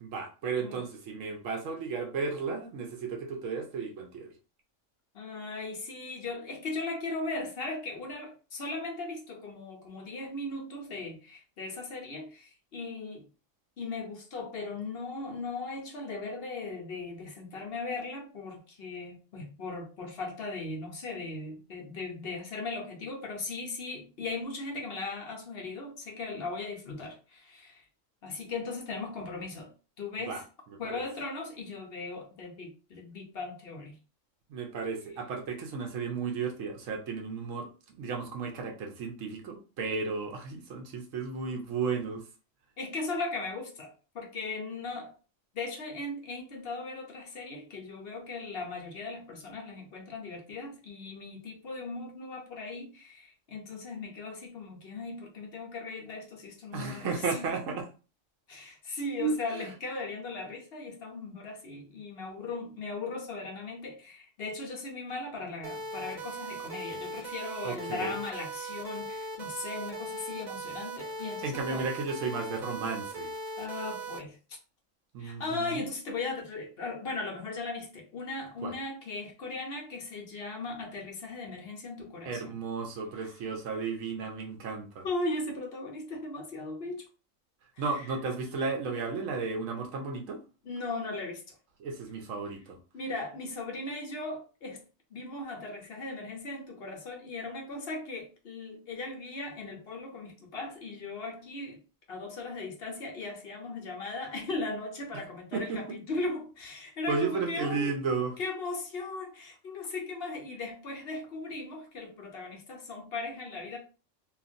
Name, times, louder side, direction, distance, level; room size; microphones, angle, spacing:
voice 1, 0.0-4.3 30.2-30.4 30.8-31.0 34.5-37.7 38.0-42.2 56.7-57.9 59.2-59.6 67.6-68.1 71.4-73.3 75.1-75.9 78.6-78.7 82.2-85.1 87.8-90.4 91.8-92.8 105.5-105.8 107.1-108.4, right 4 dB, 80° right, 1.1 m, -34 dB
voice 2, 5.1-13.3 13.8-27.8 28.2-29.7 30.0-30.4 30.8-34.0 42.8-45.1 45.5-57.5 58.5-71.9 73.6-74.6 75.2-82.5 83.2-83.4 85.0-87.0 87.9-88.1 90.6-91.6 92.9-94.8 95.1-101.8 102.1-107.9 108.4-113.8, left 3 dB, 55° left, 0.9 m, -38 dB
sound 1, 65.6-74.2, right 2 dB, 45° right, 0.7 m, -39 dB
2.9 x 2.5 x 2.5 m
omnidirectional pair, 1.3 m